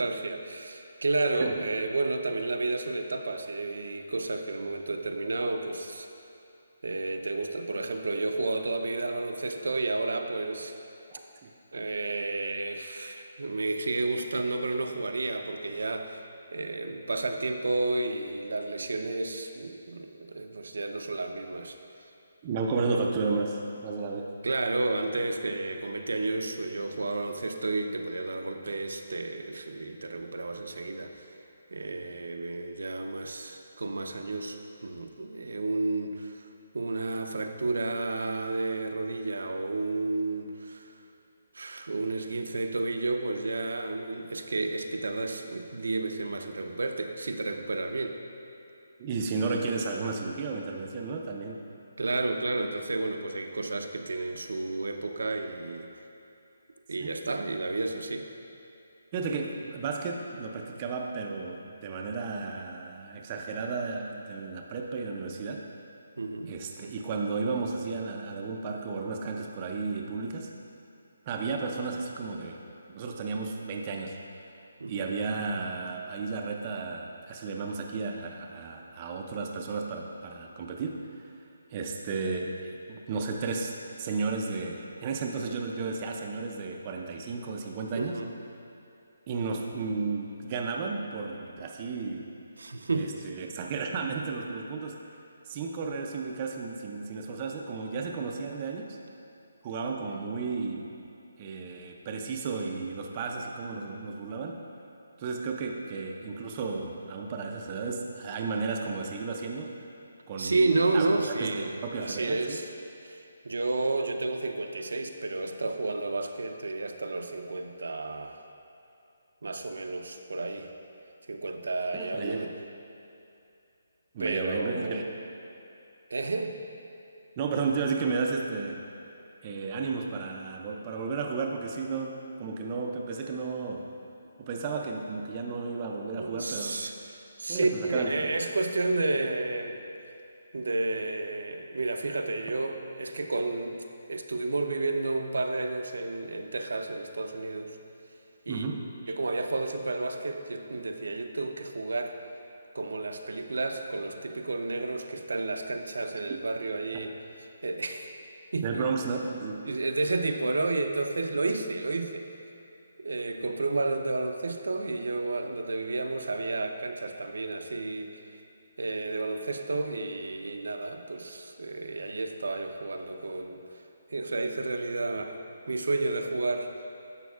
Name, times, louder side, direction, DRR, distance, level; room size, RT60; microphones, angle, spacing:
voice 1, 0.0-6.1 6.8-10.7 11.7-16.2 16.5-21.8 24.4-31.3 31.7-36.5 36.7-40.9 41.5-48.2 52.0-55.9 56.9-58.3 66.2-66.6 74.8-75.1 88.0-88.3 92.6-93.1 110.4-112.7 113.0-118.4 119.4-120.7 121.3-122.5 124.2-125.1 126.1-126.5 136.2-139.8 140.5-147.8 148.5-148.7 149.1-152.2 152.7-157.1 157.6-158.2 158.5-158.9 159.7-162.3 163.0-168.2 168.8-173.6 174.1-175.4 175.7-176.7, right 2 dB, 85° right, 5 dB, 0.6 m, -31 dB
voice 2, 11.1-11.5 22.4-24.3 49.0-51.6 57.0-57.2 59.1-65.6 66.5-70.5 71.3-72.6 72.9-74.2 74.9-81.2 81.7-88.2 89.3-92.3 93.0-95.0 95.5-99.0 99.6-100.9 101.4-104.6 105.2-109.7 110.3-111.1 111.4-112.6 121.9-122.6 124.1-125.0 127.4-128.8 129.4-133.9 134.4-136.8 137.5-138.4 148.5-149.1 158.6-159.7, right 4 dB, 20° right, 1 dB, 0.3 m, -33 dB
11.0 x 7.0 x 2.3 m, 2.7 s
hypercardioid pair, 180°, 0 cm